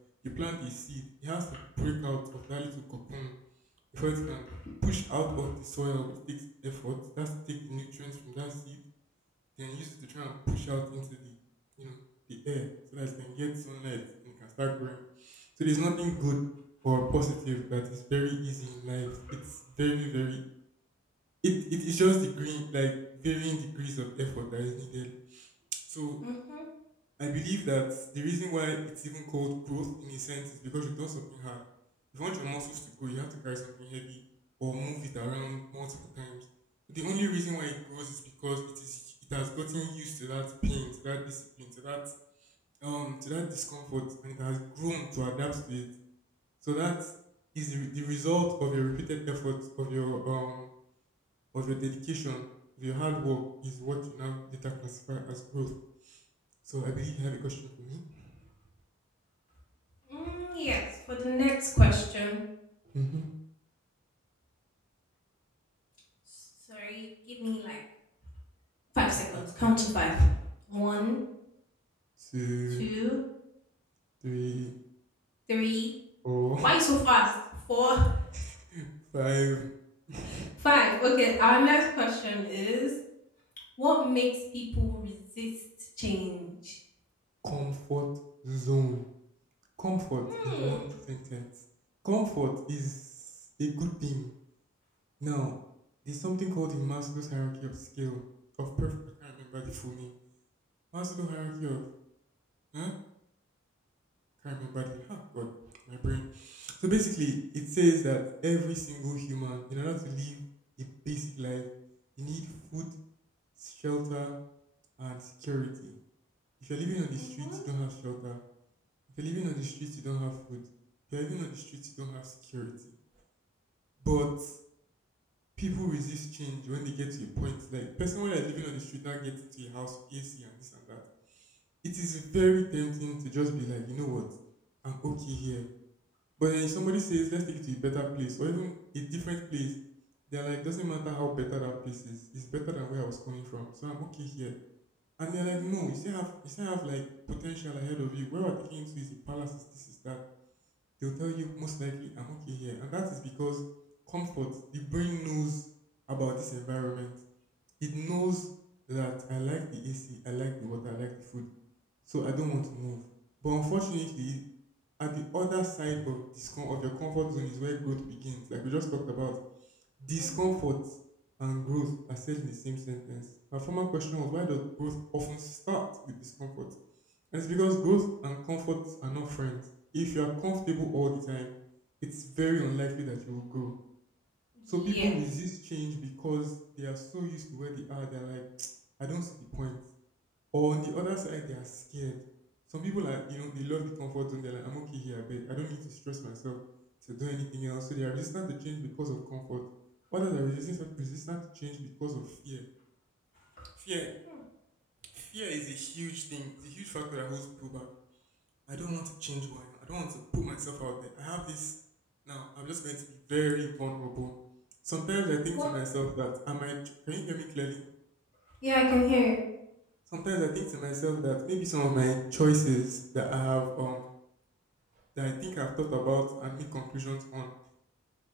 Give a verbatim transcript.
You plant a seed, it has to break out of that little cocoon before it can push out of the soil, which takes effort. That's to take the nutrients from that seed, then use it to try and push out into the you know the air so that it can get sunlight and it can start growing. So there's nothing good or positive that is very easy in life. It's very, very it, it is just degree like varying degrees of effort that is needed. So Mm-hmm. I believe that the reason why it's even called growth in a sense is because you've done something hard. If you want your muscles to grow, you have to carry something heavy or move it around multiple times. The only reason why it grows is because it is it has gotten used to that pain, to that discipline, to that um to that discomfort, and it has grown to adapt to it. So that is the, the result of your repeated efforts of your um of your dedication, of your hard work is what you now later classify as growth. So I believe you have a question for me. Mm, yes, for the next question. Mm-hmm. Sorry, give me like five seconds. Count to five. One, Two, two, three, three. four, Why so fast? Four, five. five. Okay, our next question is what makes people resist change? Comfort zone. Comfort is Hmm. one sentence. Comfort is a good thing. Now, there's something called the Maslow's hierarchy of skill of perfect. I can't remember the full name. Maslow hierarchy of huh? Can't remember the oh God, my brain. So basically, it says that every single human, in order to live a basic life, you need food, shelter, and security. If you're living on the streets, you don't have shelter. If you're living on the streets, you don't have food. If you're living on the streets, you don't have security. But people resist change when they get to a point like person when they're living on the street now gets into a house with A C and this and that. It is very tempting to just be like, you know what, I'm okay here. But then if somebody says, let's take it to a better place or even a different place, they're like, doesn't matter how better that place is, it's better than where I was coming from. So I'm okay here. And they're like, no, you still have you still have like potential ahead of you. Where we're taking you to is a palace, is this is that. They'll tell you most likely I'm okay here. And that is because comfort, the brain knows about this environment. It knows that I like the A C, I like the water, I like the food. So I don't want to move. But unfortunately, at the other side of discom- of your comfort zone is where growth begins. Like we just talked about. Discomfort and growth are said in the same sentence. My former question was why does growth often start with discomfort? And it's because growth and comfort are not friends. If you are comfortable all the time, it's very unlikely that you will grow. So people Yes. resist change because they are so used to where they are. They're like, I don't see the point. Or on the other side, they are scared. Some people are, you know, they love the comfort zone. They're like, I'm okay here, but I don't need to stress myself to do anything else. So they are resistant to change because of comfort. Others are resistant, resistant to change because of fear. Fear. Fear is a huge thing. It's a huge factor that holds people back. I don't want to change one. I don't want to put myself out there. I have this now. I'm just going to be very vulnerable. Sometimes I think to What? myself that I might. Can you hear me clearly? Yeah, I can hear you. Sometimes I think to myself that maybe some of my choices that I have um that I think I've thought about and made conclusions on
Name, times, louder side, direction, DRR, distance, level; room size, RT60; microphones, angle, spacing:
voice 1, 0.2-1.5 1.8-2.2 2.5-3.3 3.9-4.5 4.8-6.4 6.6-8.8 9.6-11.3 11.8-12.0 12.4-14.0 14.2-16.4 16.8-19.2 19.8-20.4 21.4-22.9 23.2-25.1 25.3-25.5 25.9-26.2 27.2-27.9 28.1-31.6 32.1-34.2 34.6-36.4 36.9-39.0 39.3-42.0 42.8-45.8 46.6-47.1 47.6-50.7 51.5-52.4 52.8-55.7 56.7-58.3 62.9-63.3 69.6-69.7 70.2-70.3 72.2-72.9 74.2-74.7 76.2-76.7 78.3-78.9 79.1-79.7 80.1-80.5 87.4-88.1 88.4-89.0 89.8-91.5 92.0-93.1 93.6-94.3 95.2-95.5 96.1-98.2 98.6-98.9 99.2-100.1 100.9-101.8 102.7-102.9 104.4-105.5 105.9-110.4 110.8-111.6 112.2-112.9 113.6-114.3 115.0-116.0 116.6-118.4 119.2-120.6 121.1-122.7 124.1-124.5 125.6-129.3 129.6-131.0 131.9-134.2 134.8-135.6 136.4-139.7 140.3-144.5 145.2-147.0 147.3-150.2 151.0-153.6 154.1-155.6 156.1-157.1 157.8-158.5 158.9-161.4 162.1-163.0 163.4-164.4 165.0-169.3 170.0-170.8 171.4-173.2 173.5-176.6 177.3-179.6 179.9-181.5 182.1-183.7 184.7-188.7 189.0-189.8 190.5-192.1 192.7-196.6 197.2-199.6 200.1-202.6 203.8-204.1 205.1-207.9 208.7-211.7 212.3-213.0 213.3-214.3 214.9-216.8 217.1-217.8 220.1-224.1 225.2-227.5, right 2 dB, 35° right, 3 dB, 0.3 m, -34 dB
voice 2, 26.2-26.6 60.1-60.8 61.1-62.4 66.7-67.8 68.9-70.3 70.7-71.2 72.8-73.2 75.5-75.9 76.6-77.3 77.7-78.4 80.2-82.9 83.8-84.3 84.5-85.5 86.0-86.8 90.3-90.9 117.2-117.6 145.5-145.9 170.2-170.3 184.8-185.1 204.3-204.4 215.5-215.7 218.6-219.4, left 1 dB, 40° left, -5 dB, 1.0 m, -27 dB
3.3 x 2.2 x 2.6 m, 0.76 s
head